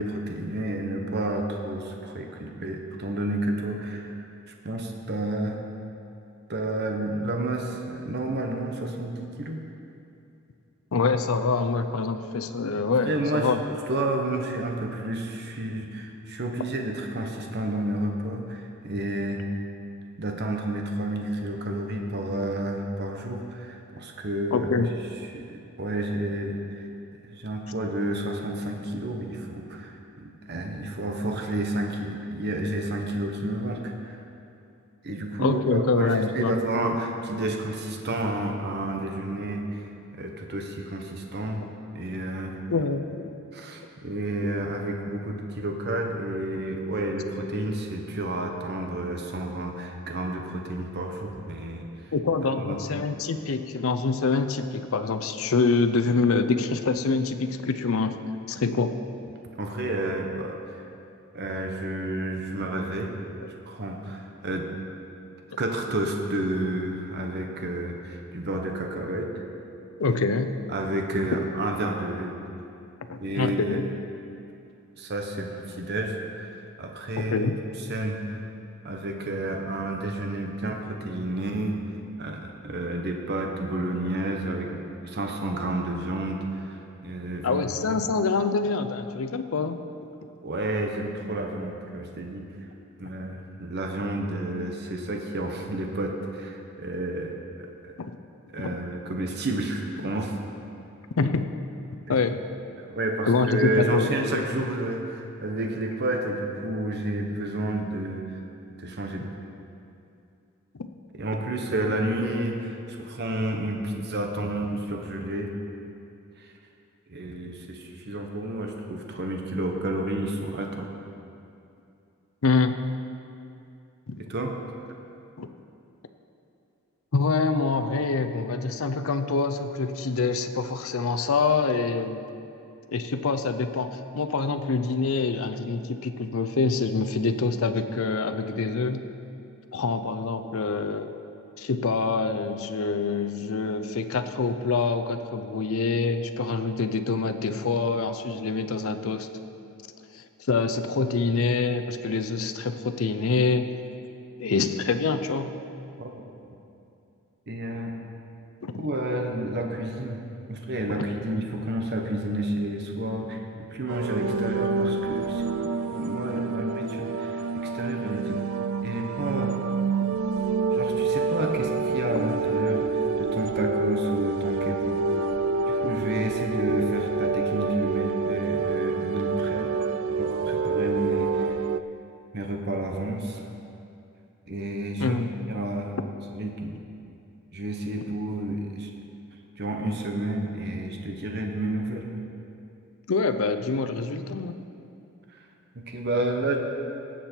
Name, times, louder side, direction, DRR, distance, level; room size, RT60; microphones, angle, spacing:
voice 1, 0.0-4.1 4.5-5.6 6.5-9.6 12.9-13.5 13.9-19.4 20.2-24.7 25.3-26.9 27.3-34.2 35.0-39.8 40.1-41.6 41.9-42.6 43.5-51.9 52.5-52.8 59.6-60.8 61.3-63.1 63.7-64.7 65.6-69.3 70.7-72.4 73.2-73.8 75.0-77.5 77.9-78.4 78.8-81.8 82.2-87.6 87.9-88.0 90.4-92.4 93.0-97.9 98.5-100.4 102.1-102.2 102.8-108.4 108.8-109.3 111.2-115.5 116.4-116.5 117.1-120.9 124.2-124.5 156.0-156.1 157.5-157.9 158.8-160.2 160.5-168.4 168.8-169.5 170.7-175.0 175.7-179.7 180.2-181.6 182.3-183.4 184.5-185.2 185.5-186.0 186.3-186.8 187.5-188.9 189.6-192.1 195.3-195.4 195.7-196.6, right 1 dB, 50° right, 2 dB, 1.0 m, -30 dB
voice 2, 10.9-13.6 24.5-24.9 35.4-36.5 42.7-43.3 44.4-44.5 52.1-58.2 58.5-59.0 70.0-70.5 73.1-73.8 77.2-77.6 87.4-89.8 98.0-98.1 98.6-98.7 101.2-101.5 102.1-102.4 103.3-104.7 122.4-122.8 124.1-124.2 125.4-125.5 127.1-132.2 132.9-139.0 139.7-141.1 141.6-149.3 150.1-153.7 154.4-155.6 158.6-158.7 161.0-161.1 185.0-185.3 193.1-194.6, left 4 dB, 75° left, 8 dB, 0.6 m, -25 dB
sound 1, 163.9-181.8, right 4 dB, 70° right, 0.4 m, -27 dB
18.0 x 7.5 x 4.5 m, 2.6 s
head